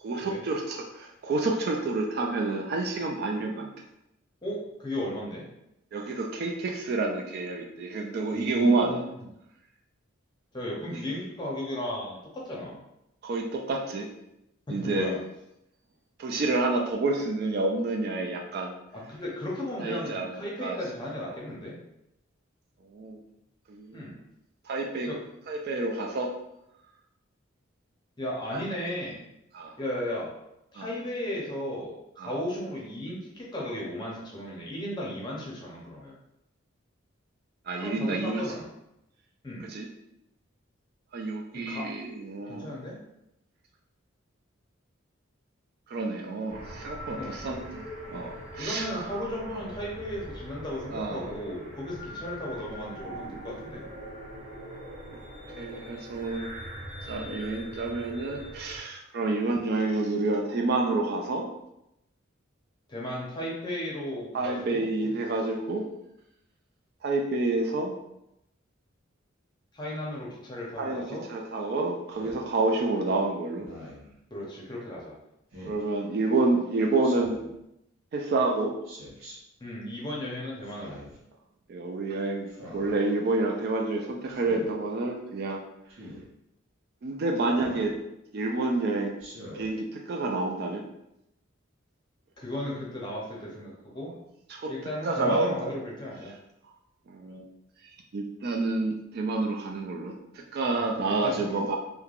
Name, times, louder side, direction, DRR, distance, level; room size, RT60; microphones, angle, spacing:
voice 1, 0.0-3.7 5.9-9.0 13.2-14.1 14.7-15.1 16.2-18.7 19.8-20.8 22.9-23.2 23.7-24.1 24.7-25.1 25.5-26.3 28.5-28.6 29.5-29.7 30.8-30.9 32.2-32.3 37.7-38.4 39.7-39.8 41.1-42.7 45.9-49.6 50.9-51.3 55.6-56.5 57.1-61.5 64.3-65.9 67.0-67.9 70.8-73.7 75.7-77.4 78.1-78.7 81.7-85.6 87.0-88.0 88.3-89.2 89.5-90.8 94.5-94.7 95.0-95.7 97.1-97.5 97.8-101.8, right 2 dB, 50° right, 1 dB, 0.3 m, -29 dB
voice 2, 4.4-5.5 8.3-9.3 10.5-12.8 14.7-15.2 18.9-21.8 23.9-24.2 25.0-25.2 28.2-29.3 29.8-30.3 30.7-36.2 37.8-38.7 39.4-39.7 41.5-41.9 42.5-43.0 47.2-47.5 48.6-53.8 62.9-64.9 69.7-71.2 74.3-75.2 79.6-81.1 92.4-94.2 94.7-96.3 100.8-101.6, left 1 dB, 20° left, -4 dB, 0.6 m, -35 dB
sound 1, 46.5-58.8, equal, 35° right, 0.8 m, -42 dB
Speech synthesizer, 72.1-72.5 73.6-74.1 75.5-75.8 77.0-77.5 78.8-79.3 80.6-81.2 82.5-83.0 84.3-84.7 85.9-86.2 87.5-87.9 89.2-89.7, equal, 85° right, 0.9 m, -44 dB
3.1 x 2.2 x 2.4 m, 0.84 s
head